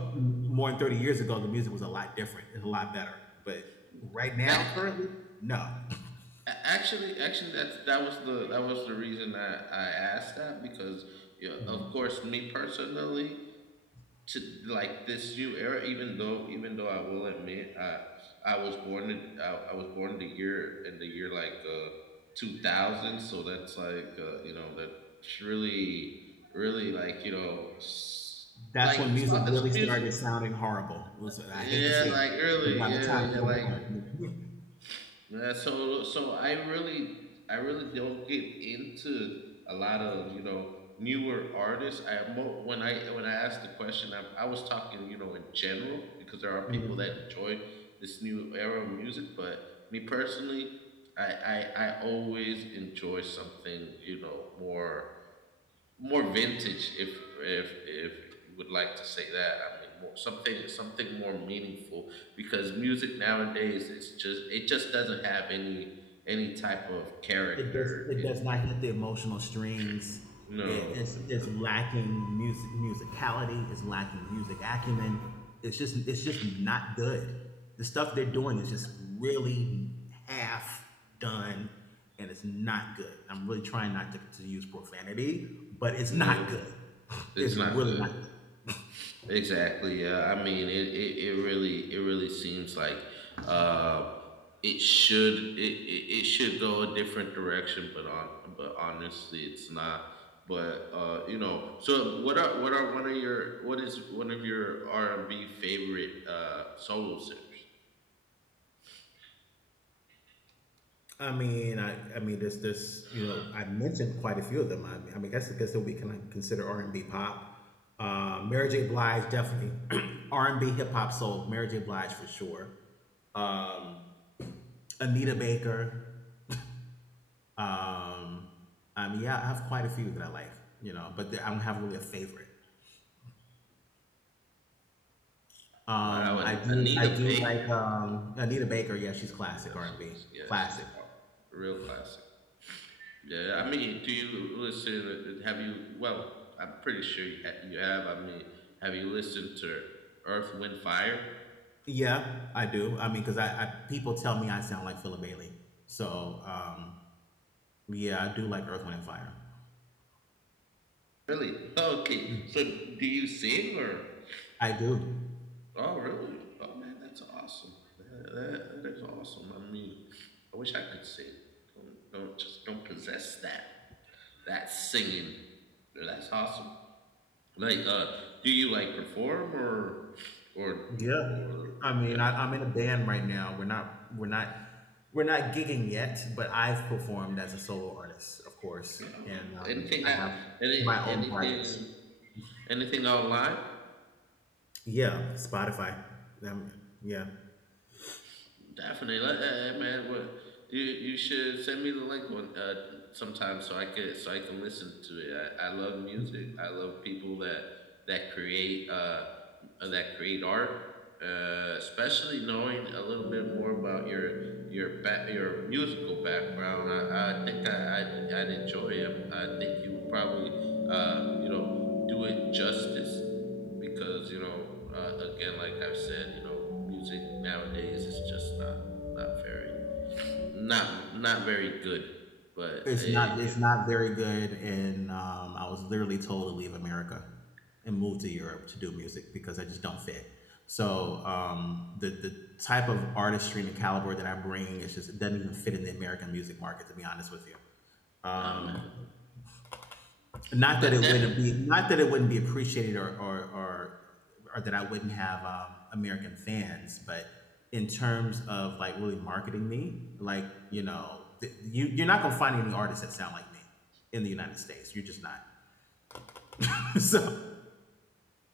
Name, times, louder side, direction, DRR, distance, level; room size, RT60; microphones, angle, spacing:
voice 1, 0.0-3.2 3.5-3.7 4.0-5.1 5.4-6.2 11.6-11.9 14.0-14.1 28.6-32.2 32.6-34.6 46.7-47.2 67.6-70.2 70.7-75.3 75.6-77.5 77.8-80.0 80.3-80.8 81.2-81.7 82.2-86.7 87.1-88.1 88.6-88.8 89.2-89.3 111.2-117.6 118.0-122.7 123.3-124.1 124.4-124.7 125.0-126.2 126.5-127.0 127.6-128.5 129.0-132.5 132.9-133.0 133.2-133.4 135.5-140.9 141.8-142.0 143.6-143.7 151.9-155.6 155.9-157.0 157.9-159.7 162.3-162.4 164.6-165.6 180.9-184.8 185.1-190.3 190.8-191.8 192.4-192.7 194.9-197.4 197.9-198.2 206.2-206.5 232.8-237.4 237.8-247.6 248.2-249.1 249.4-253.9 254.4-257.3 257.7-263.6 264.1-265.4 266.1-267.3, left 1 dB, 15° left, 9 dB, 0.5 m, -33 dB
voice 2, 6.5-13.4 14.3-21.9 22.4-24.9 25.2-26.1 26.5-28.5 28.8-30.0 31.2-33.7 34.8-37.2 37.5-49.6 49.9-50.7 51.2-55.0 56.0-58.2 58.5-65.9 66.3-68.2 69.8-69.9 70.5-71.5 76.3-76.5 86.1-86.5 87.4-88.1 88.9-94.1 94.6-107.6 108.8-109.3 113.1-113.5 136.0-137.7 139.7-140.7 141.0-141.1 141.5-142.2 142.6-148.4 148.8-149.9 150.2-151.3 161.3-164.5 165.7-171.4 171.8-173.6 174.1-175.4 175.9-176.7 177.6-181.7 182.1-182.2 187.5-187.6 189.0-191.9 192.4-193.7 198.2-207.7 208.1-209.3 209.8-210.8 211.2-214.4 214.7-221.7 222.1-223.2 223.6-228.8 229.2-229.7 230.1-232.1 232.6-233.5 248.4-248.9 250.4-251.2 260.7-261.0, right 3 dB, 90° right, 7 dB, 1.0 m, -34 dB
sound 1, 68.5-75.3, left 1 dB, 45° right, 4.0 m, -47 dB
sound 2, 213.2-230.4, left 3 dB, 75° right, 4.5 m, -36 dB
15.5 x 10.5 x 3.6 m, 1.3 s
head